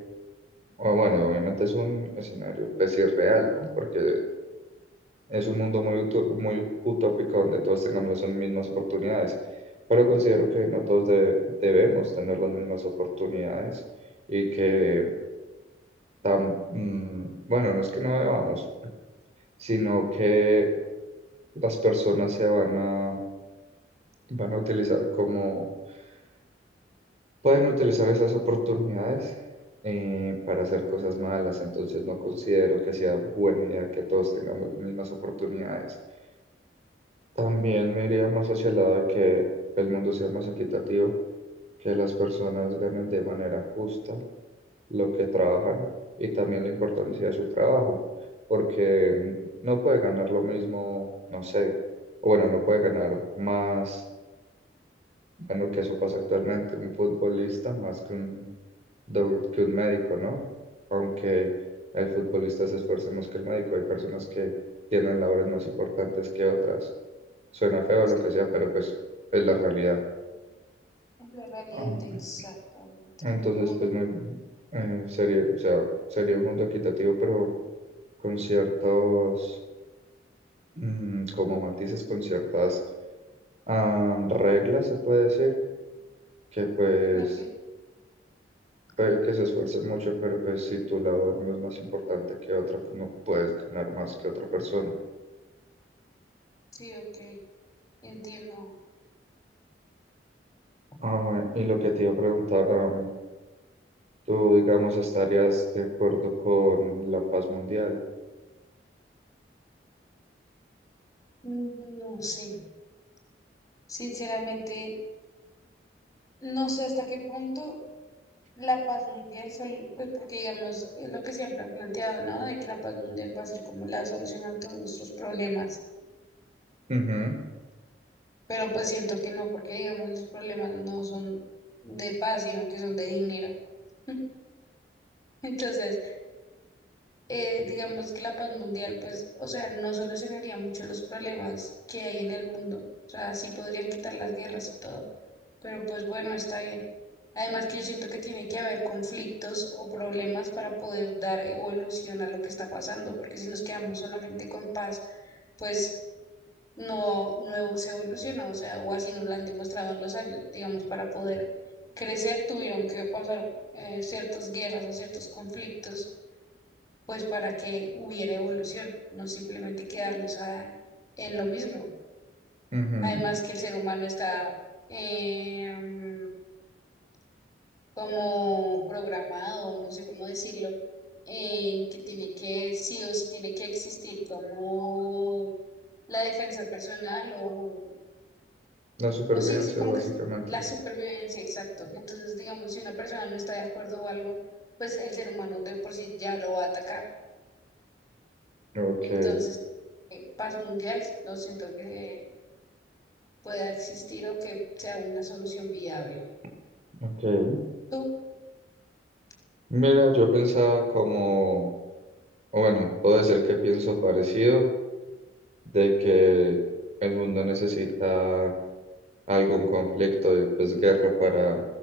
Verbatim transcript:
O bueno, obviamente es un escenario pues irreal, ¿no? Porque es un mundo muy, uto- muy utópico donde todos tengamos las mismas oportunidades. Pero considero que no todos de- debemos tener las mismas oportunidades y que, tam- mm, bueno, no es que no debamos, sino que las personas se van a, van a utilizar como, pueden utilizar esas oportunidades eh, para hacer cosas malas, entonces no considero que sea buena idea que todos tengamos las mismas oportunidades. También me iría más hacia el lado de que el mundo sea más equitativo, que las personas ganen de manera justa lo que trabajan y también la importancia de su trabajo, porque no puede ganar lo mismo, no sé, o bueno, no puede ganar más, bueno, que eso pasa actualmente, un futbolista más que un, doc- que un médico, ¿no? Aunque el futbolista se esfuerza más que el médico, hay personas que tienen labores más importantes que otras. Suena feo lo que sea, pero pues es la realidad. La realidad, exactamente. Entonces, pues me- eh, sería, o sea, sería un mundo equitativo, pero con ciertos, mm, como matices, con ciertas ah, reglas, se puede decir, que pues Ok. puede que se esfuerce mucho, pero pues si tu labor no es más importante que otra, pues no puedes ganar más que otra persona. Sí, ok. Entiendo. Ah, bueno, y lo que te iba a preguntar, ah, tú, digamos, estarías de acuerdo con la paz mundial. Mm, No sé. Sinceramente, no sé hasta qué punto la paz mundial, sol- pues porque digamos, es lo que siempre han planteado, ¿no? De que la paz mundial va a ser como la solución a todos nuestros problemas. Ujú. Pero pues siento que no, porque digamos, los problemas no son de paz, sino que son de dinero. Entonces, eh, digamos que la paz mundial, pues, o sea, no solucionaría mucho los problemas que hay en el mundo. O sea, sí podrían quitar las guerras y todo. Pero pues bueno, está bien. Además que yo siento que tiene que haber conflictos o problemas para poder dar evolución a lo que está pasando, porque si nos quedamos solamente con paz, pues no, no se evoluciona, o sea, o así nos lo han demostrado los años, digamos, para poder crecer tuvieron que pasar eh, ciertas guerras o ciertos conflictos pues para que hubiera evolución, no simplemente quedarnos a- en lo mismo. Ujú. Además que el ser humano está em, como programado, no sé cómo decirlo, eh, que tiene que, sí o sí tiene que existir como la defensa personal o, La o sí, sí, supervivencia, como que es básicamente. la supervivencia, exacto. Entonces, digamos, si una persona no está de acuerdo o algo, pues el ser humano de por sí ya lo va a atacar. Ok. Entonces, eh, paz mundial, no siento que pueda existir o que sea una solución viable. Ok. ¿Tú? Mira, yo pensaba como, o bueno, puede ser que pienso parecido, de que el mundo necesita algún conflicto y pues guerra para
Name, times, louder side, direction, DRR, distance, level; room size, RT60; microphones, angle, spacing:
voice 1, 0.8-4.2 5.3-9.3 9.9-13.8 14.3-15.1 16.2-18.6 19.6-20.7 21.5-23.2 24.3-25.7 27.4-29.3 29.8-35.9 37.4-39.5 39.8-41.1 41.8-44.2 44.9-45.9 46.2-48.0 48.5-51.7 52.2-54.0 55.5-58.5 59.1-60.5 60.9-61.5 61.9-64.5 64.9-66.8 67.6-68.9 69.3-70.0 71.7-72.2 73.2-74.4 74.7-75.9 76.1-77.5 78.2-79.6 80.8-82.8 83.7-85.6 86.5-87.3 89.0-94.9 101.0-103.1 104.3-108.0 126.9-127.4 172.7-173.2 189.0-190.4 198.7-199.4 207.0-207.6 209.7-211.7 212.5-214.7 215.7-216.6 217.0-218.5 219.3-221.6, equal, 40° right, 5 dB, 4.6 m, -25 dB
voice 2, 71.2-73.1 73.6-73.8 87.1-87.5 96.8-97.4 98.0-98.7 111.4-112.6 113.9-114.9 116.4-117.7 118.6-125.8 128.5-131.4 131.8-133.5 134.1-134.2 135.4-136.1 137.3-145.1 145.6-146.8 147.3-155.9 156.8-161.4 162.0-166.1 167.1-170.7 171.2-171.9 173.0-174.5 174.9-176.3 178.0-180.7 181.3-185.5 186.1-187.9 189.3-190.1 190.5-194.3 194.8-197.1 199.0-199.6 200.1-202.2 203.4-206.2 207.9-208.1, equal, 20° left, 3 dB, 6.5 m, -33 dB
21.5 x 20.5 x 7.8 m, 1.2 s
head